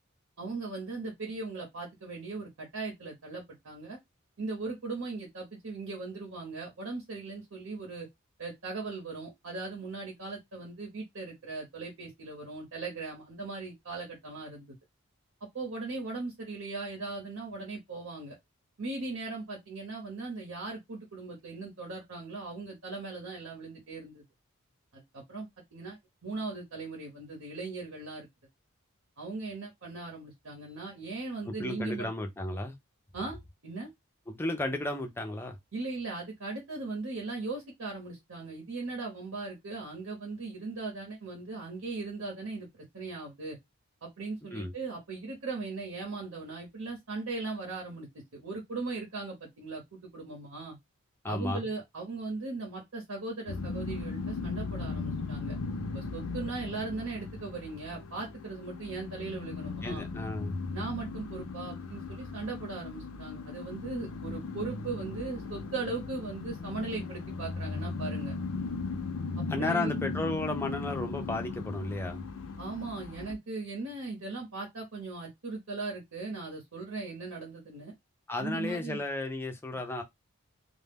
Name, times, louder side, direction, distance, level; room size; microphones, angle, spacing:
voice 1, 0.4-4.0 4.4-8.1 8.4-14.8 15.5-18.4 18.8-24.2 24.9-28.3 29.2-32.1 33.1-33.9 35.7-42.7 42.9-43.6 44.0-50.8 51.3-55.6 55.9-60.0 60.7-68.4 69.4-70.0 72.6-77.9 78.4-79.0, right 3 dB, 80° right, 0.8 m, -38 dB
voice 2, 31.5-32.8 34.3-35.6 44.5-44.7 51.2-51.7 59.8-60.6 69.5-72.3 78.3-80.0, left 2 dB, 10° left, 0.4 m, -33 dB
sound 1, 53.5-73.3, left 4 dB, 80° left, 0.5 m, -37 dB
2.1 x 2.0 x 3.4 m
head